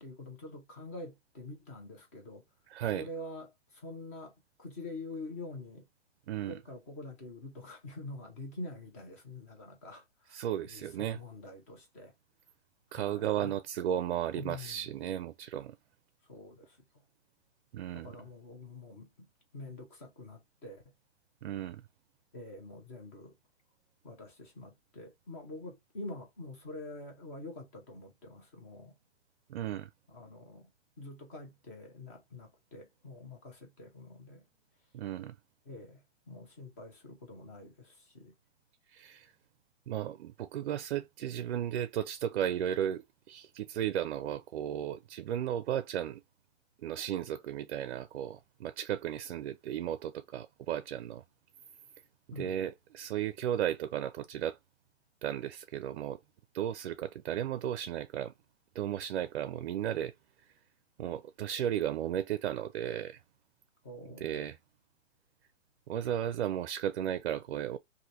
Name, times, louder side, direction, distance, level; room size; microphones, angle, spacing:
voice 1, 0.0-2.4 2.9-4.3 4.6-5.9 6.5-12.1 12.9-13.6 14.3-14.8 16.3-17.0 17.9-19.1 19.5-20.8 22.3-23.4 24.0-29.0 30.1-30.7 31.0-34.4 35.7-38.3 52.3-52.6 63.8-64.4, left 2 dB, 15° left, 0.4 m, -46 dB
voice 2, 2.7-3.1 6.3-6.6 10.3-11.2 12.9-15.8 17.7-18.1 21.4-21.8 29.5-29.9 34.9-35.3 38.9-39.3 39.9-46.2 46.8-51.2 52.4-54.6 55.2-56.2 56.5-58.3 58.7-60.1 61.0-63.2 64.2-64.6 65.9-67.8, right 10 dB, 55° right, 0.4 m, -34 dB
2.7 x 2.6 x 3.1 m
hypercardioid pair, 150°, 36 cm